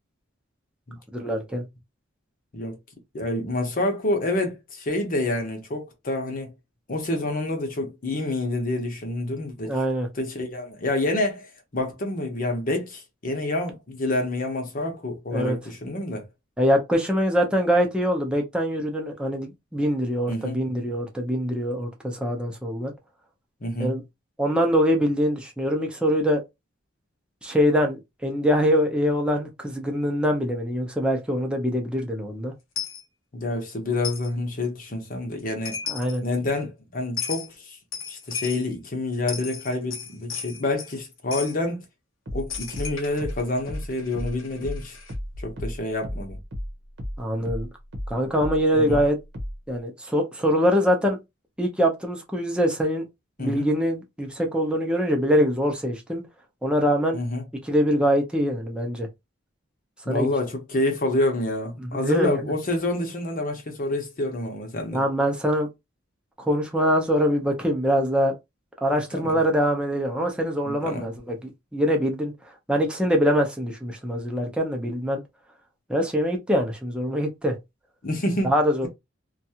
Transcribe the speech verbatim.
Hatırlarken. Yok ya, Masuaku evet şey de yani çok da hani o sezonunda da çok iyi miydi diye düşündüm de çok Aynen. da şey gelmedi. Ya yine baktım mı yani bek yine ya Gilerme ya Masuaku olarak Evet. düşündüm de. Ya yaklaşımı zaten gayet iyi oldu. Bekten yürüdün hani bindiriyor Hı orta hı, bindiriyor orta bindiriyor orta sağdan soldan. hı hı. Yani ondan dolayı bildiğini düşünüyorum. İlk soruyu da şeyden N D I'ye olan kızgınlığından bilemedin. Yoksa belki onu da bilebilirdin onda. Ya işte biraz da hani şey düşünsem de yani Aynen. neden hani çok işte şeyli iki mücadele kaybetmek şey belki işte faulden o ikili mücadele kazandığını sayılıyor onu bilmediğim için çok da şey yapmadım. Anladım. Kanka ama yine Hı de hı, gayet yani so- soruları zaten ilk yaptığımız quizde senin hı hı, bilginin yüksek olduğunu görünce bilerek zor seçtim. Ona hı rağmen hı. ikide bir gayet iyi yani bence. Sana iki... Vallahi çok keyif alıyorum ya. Değil mi Hazırla o yani? sezon dışında da başka soru istiyorum ama senden. Tamam ben sana konuşmadan sonra bir bakayım. Biraz daha Tamam. araştırmalara devam edeceğim. Ama seni zorlamam Tamam. lazım. Bak yine bildin. Ben ikisini de bilemezsin düşünmüştüm hazırlarken de bilmen biraz şeyime gitti yani. Şimdi zoruma gitti. Daha da zor.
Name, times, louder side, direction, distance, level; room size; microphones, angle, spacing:
voice 1, 1.1-1.6 9.7-10.1 15.3-15.6 16.6-22.9 23.8-24.0 24.4-26.4 27.4-32.5 35.9-36.2 47.2-47.7 48.1-49.2 49.7-51.2 51.6-53.0 53.4-56.2 56.6-57.2 57.6-59.1 60.1-60.3 61.8-62.5 64.9-65.7 66.4-68.3 68.8-72.3 72.7-75.2 75.9-77.6 78.4-78.9, equal, 5° right, 0.6 m, -23 dB
voice 2, 3.1-6.5 6.9-9.7 10.1-16.3 20.3-20.6 23.6-23.9 33.3-35.8 36.2-37.8 38.1-41.8 42.3-45.0 45.4-46.4 48.7-49.0 53.4-53.7 57.1-57.4 60.0-65.0 69.1-69.4 70.6-71.1 78.0-78.5 78.8-78.9, left 2 dB, 45° left, 0.8 m, -28 dB
Coin (dropping), 32.8-33.0 34.0-34.3 35.4-35.5 35.7-36.2 37.2-37.5 37.9-38.7 39.1-41.0 41.3-41.6 42.5-45.1, left 7 dB, 80° left, 0.9 m, -35 dB
sound 1, 42.3-47.2 47.5-49.7, equal, 60° right, 0.9 m, -33 dB
2.6 x 2.3 x 2.8 m
head